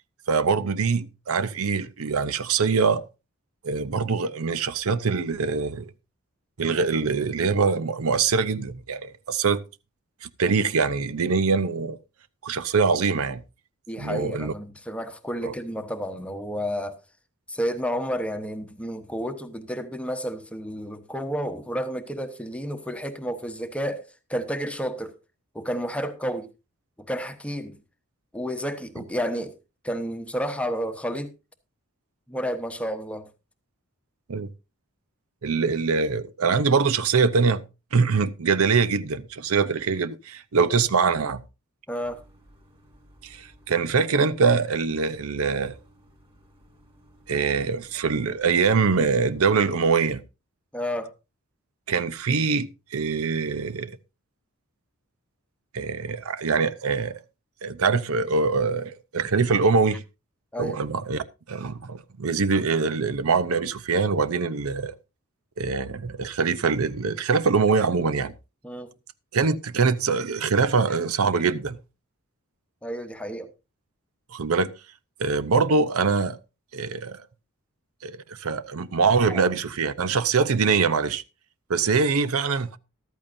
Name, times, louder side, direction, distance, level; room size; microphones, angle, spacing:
voice 1, 0.3-3.0 3.6-5.9 6.6-9.6 10.2-12.0 12.4-13.4 14.0-14.5 15.4-15.5 34.3-34.5 35.4-37.6 37.9-41.4 43.2-45.8 47.3-50.2 51.9-54.0 55.7-57.2 57.6-60.0 60.6-64.9 65.6-68.3 69.3-71.8 74.3-74.7 75.2-76.4 76.7-77.2 78.0-81.2 81.7-82.8, right 5 dB, 80° right, 0.7 m, -23 dB
voice 2, 13.9-17.0 17.5-25.2 25.5-26.5 27.1-27.8 28.3-29.5 29.8-31.3 32.3-33.3 41.9-42.2 50.7-51.1 60.5-60.8 68.6-68.9 72.8-73.5 79.3-79.4, equal, 5° left, 1.0 m, -31 dB
sound 1, 42.0-49.8, equal, 25° right, 4.7 m, -56 dB
14.0 x 12.5 x 2.6 m
head